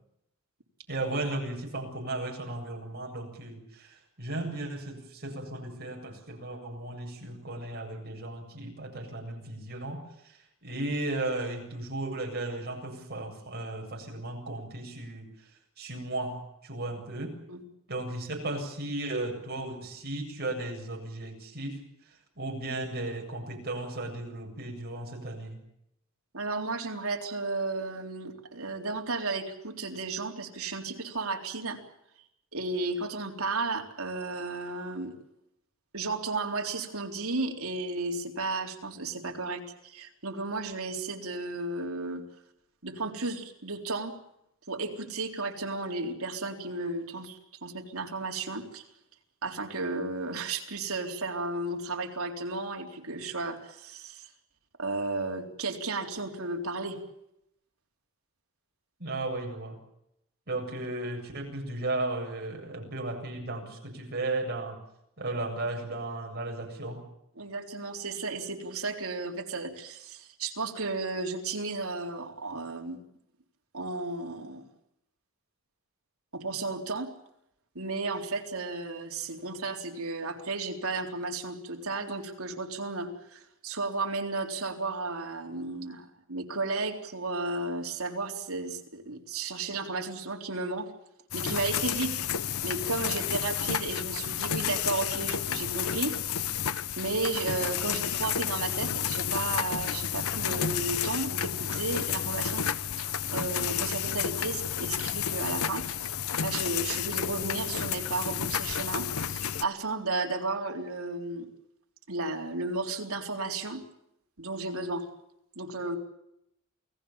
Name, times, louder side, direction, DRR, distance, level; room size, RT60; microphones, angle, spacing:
voice 1, 0.9-15.3 15.8-17.4 17.9-21.8 22.4-25.6 59.0-59.8 60.5-64.8 65.2-67.0, right 2 dB, 45° right, 1 dB, 7.8 m, -35 dB
voice 2, 26.3-31.8 32.5-35.1 35.9-42.2 42.8-44.1 44.7-48.8 49.4-54.3 54.8-57.0 67.4-73.0 73.7-74.6 76.3-77.1 77.8-90.9 91.3-92.3 92.6-96.2 97.0-102.7 103.3-106.1 106.4-111.5 112.1-113.8 114.4-115.1 115.6-116.0, right 3 dB, 75° right, 2 dB, 3.8 m, -33 dB
sound 1, 91.3-109.6, left 9 dB, 75° left, 0.8 m, -31 dB
28.5 x 18.5 x 7.2 m, 0.79 s
head